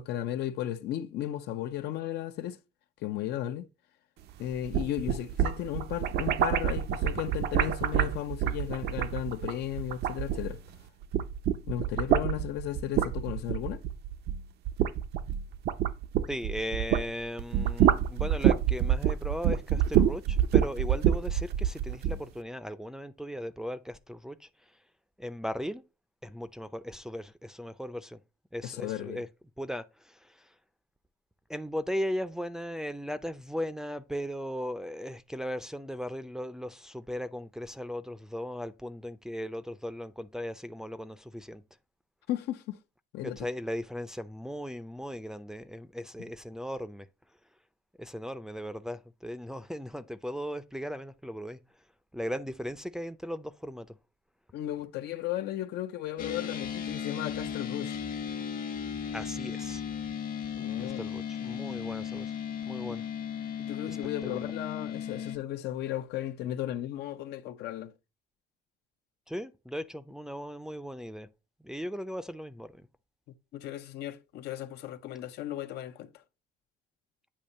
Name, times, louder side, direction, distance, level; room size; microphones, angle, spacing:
voice 1, 0.0-2.6 3.0-3.7 4.4-10.6 11.7-13.8 28.6-29.2 42.3-42.8 43.1-43.4 54.5-58.0 60.6-61.0 62.9-63.0 63.6-67.9 73.5-76.1, left 12 dB, 75° left, 0.8 m, -35 dB
sound 1, 4.5-10.7 11.0-17.1 17.4-22.2, right 10 dB, 75° right, 0.7 m, -27 dB
voice 2, 16.3-24.5 25.2-25.8 26.2-28.2 28.5-29.3 29.6-30.5 31.5-41.6 43.2-47.1 48.0-51.6 52.1-54.0 59.1-59.8 60.8-62.3 62.7-63.0 63.9-64.0 64.2-64.5 69.3-71.3 71.6-72.9, equal, 5° right, 0.5 m, -37 dB
sound 2, 56.2-65.4, left 8 dB, 55° left, 1.3 m, -36 dB
8.6 x 2.9 x 5.3 m
cardioid pair, 110°, 17 cm